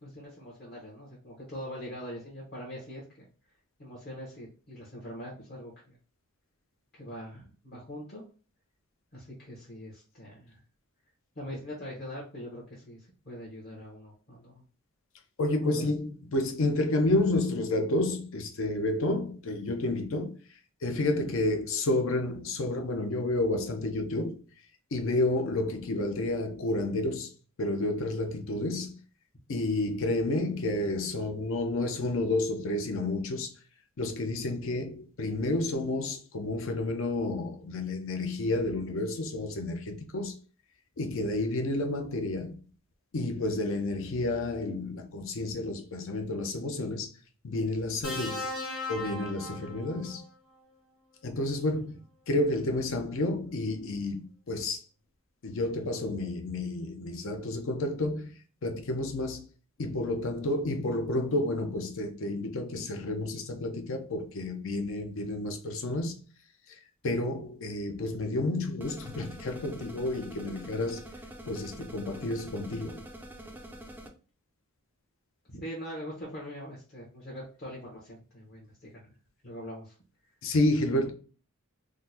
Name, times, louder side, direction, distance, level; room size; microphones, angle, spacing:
voice 1, 0.0-3.2 3.8-6.0 7.0-8.2 9.1-10.6 11.4-14.6 15.6-15.9 51.7-51.8 75.5-79.1 79.4-79.9, equal, 45° left, 0.9 m, -42 dB
voice 2, 15.4-20.4 20.8-24.4 24.9-27.3 27.6-28.9 29.5-33.5 34.0-40.4 41.0-42.6 43.1-47.1 47.4-48.5 48.9-50.2 51.2-52.0 52.3-54.8 55.4-58.3 58.6-59.5 59.8-66.1 66.7-71.0 71.5-73.0 80.4-81.1, left 2 dB, 65° left, 0.5 m, -30 dB
sound 1, 48.0-50.3 51.6-51.8, left 2 dB, 85° left, 1.7 m, -38 dB
sound 2, 68.8-74.1, right 1 dB, 10° right, 0.3 m, -45 dB
3.6 x 2.0 x 2.8 m
head